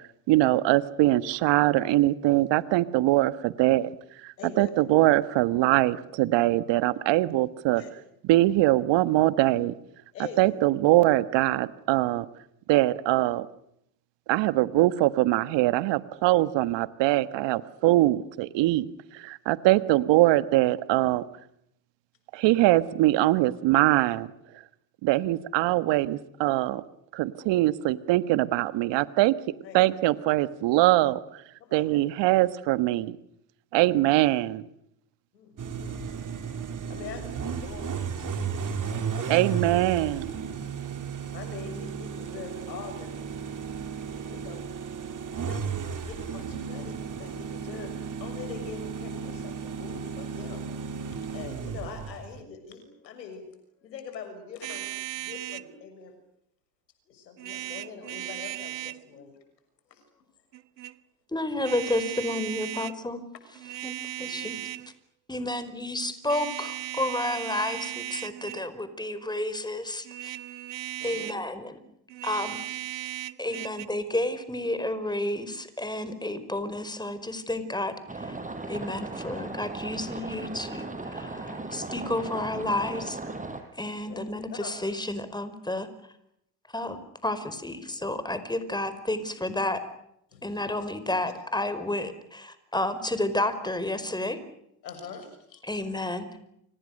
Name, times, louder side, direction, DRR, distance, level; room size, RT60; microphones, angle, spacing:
voice 1, 0.3-3.9 4.2-7.8 8.3-9.7 10.4-12.3 12.7-13.5 14.3-21.2 22.3-24.3 25.0-26.8 27.1-29.3 29.7-31.2 31.7-33.2 33.7-34.6 39.3-40.3, right 16 dB, 60° right, 15 dB, 1.6 m, -22 dB
voice 2, 4.4-4.7 7.7-7.9 10.1-10.6 29.6-29.9 31.6-32.0 35.3-36.1 36.9-39.6 41.3-43.1 44.1-44.7 45.3-50.7 51.1-53.4 53.8-56.1 57.1-59.4 59.9-60.2 64.2-64.6 71.0-71.3 73.5-73.6 84.1-84.8 90.3-90.6 94.8-95.6, left 5 dB, 85° left, 8 dB, 6.7 m, -43 dB
sound 1, 35.6-52.4, right 6 dB, 40° right, 4.0 m, -34 dB
sound 2, 54.6-55.7 57.4-59.0 60.5-60.9 61.6-63.0 63.5-64.9 66.2-68.7 70.0-71.4 72.1-73.9, right 15 dB, 85° right, 1.0 m, -37 dB
voice 3, 61.3-63.2 63.8-64.6 65.3-70.3 71.0-71.8 72.2-72.6 73.4-78.4 78.7-83.2 83.7-85.9 86.7-89.8 90.4-94.4 95.6-96.4, left 1 dB, 10° left, 12 dB, 5.0 m, -31 dB
sound 3, 78.1-83.6, right 3 dB, 15° right, 5.5 m, -37 dB
30.0 x 26.0 x 6.7 m, 0.76 s
hypercardioid pair, 65°, 49 cm